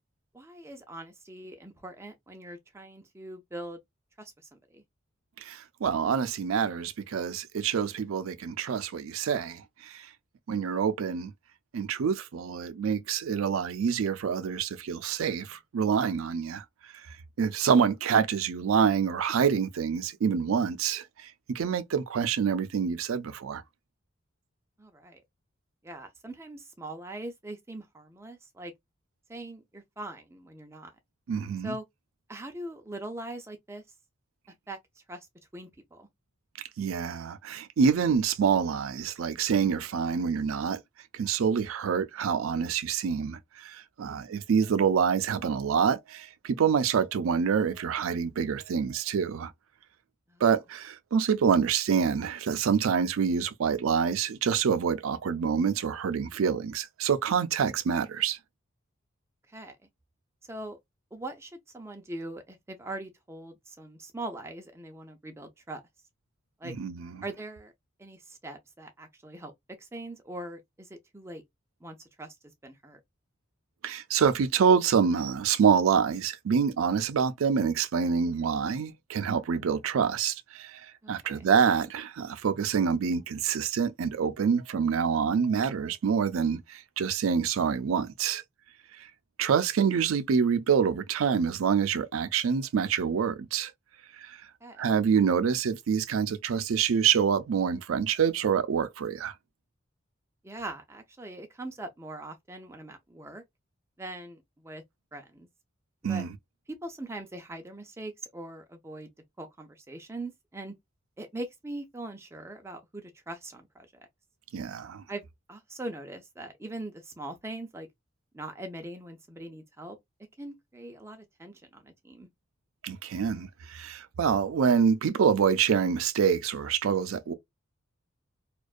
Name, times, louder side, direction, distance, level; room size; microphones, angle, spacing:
voice 1, 0.3-3.8 4.2-4.8 10.5-10.7 24.8-25.2 25.8-28.7 29.3-30.9 31.6-31.8 32.3-33.8 34.7-34.8 35.1-35.2 35.5-36.1 44.0-44.3 50.3-50.4 59.5-59.8 60.5-60.8 61.1-65.8 66.6-66.7 67.2-67.7 68.0-69.5 69.8-71.4 71.8-72.3 72.6-73.0 81.0-81.5 94.6-94.9 100.4-103.4 104.0-104.8 105.1-105.5 106.0-106.2 106.7-109.1 109.4-110.7 111.2-114.1 115.1-117.9 118.3-120.0 120.4-122.3, right 1 dB, 15° right, 0.4 m, -41 dB
voice 2, 5.4-10.0 10.5-11.3 11.7-16.6 17.4-21.0 21.5-23.6 31.3-31.7 36.8-40.8 41.1-49.5 50.4-58.4 66.6-67.2 73.8-80.8 81.1-88.4 89.4-93.7 94.2-94.4 94.8-99.3 106.0-106.3 114.5-115.0 122.8-127.3, right 6 dB, 90° right, 0.4 m, -26 dB
2.5 x 2.2 x 2.3 m
head